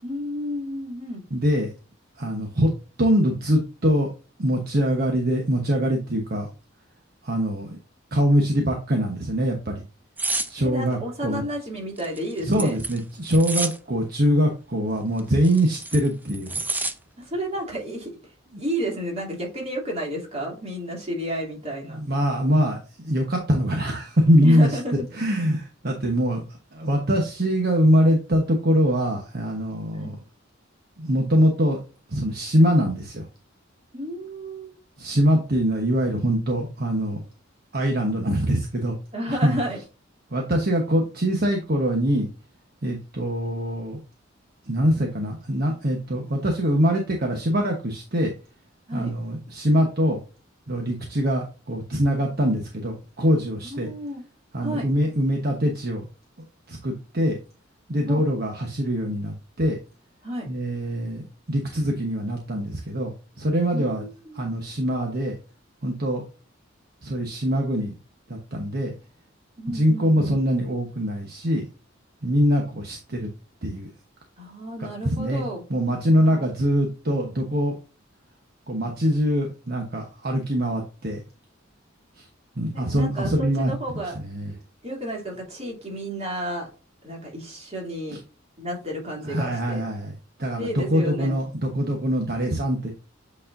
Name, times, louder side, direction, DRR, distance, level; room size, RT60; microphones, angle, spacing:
voice 1, 0.0-1.2 10.6-12.8 17.2-18.2 18.6-22.0 24.4-25.1 29.9-30.2 33.9-34.8 39.1-39.8 48.9-49.1 53.6-54.2 54.6-54.9 58.1-58.3 60.2-60.5 63.7-64.5 69.6-70.4 74.4-75.6 76.2-76.4 82.7-84.2 84.5-84.6 84.8-86.7 87.0-88.2 88.6-89.8 90.6-91.4, equal, 35° right, -2 dB, 2.8 m, -31 dB
voice 2, 1.3-1.7 2.2-2.7 3.0-4.1 4.4-6.5 7.2-7.8 8.1-9.8 10.5-11.4 12.4-16.6 21.9-24.8 25.1-26.4 26.7-30.2 31.0-31.8 32.1-33.3 35.0-37.2 37.7-39.0 39.3-39.6 40.3-42.3 42.8-44.0 44.7-48.3 48.9-50.2 50.7-53.9 54.5-56.1 56.7-57.4 57.9-59.8 60.5-61.2 61.5-64.0 64.3-65.4 65.8-66.2 67.0-67.9 68.3-68.9 69.7-71.6 72.2-73.3 73.6-73.9 74.8-75.4 75.7-77.8 78.7-81.2 82.2-82.3 82.6-83.7 84.1-84.5 89.2-90.1 90.4-92.9, equal, 50° right, 2 dB, 1.1 m, -23 dB
sound 1, 10.2-10.5 12.0-13.8 15.2-16.9 17.3-17.6, right 2 dB, 10° right, 0.5 m, -29 dB
8.3 x 4.3 x 2.6 m, 0.33 s
head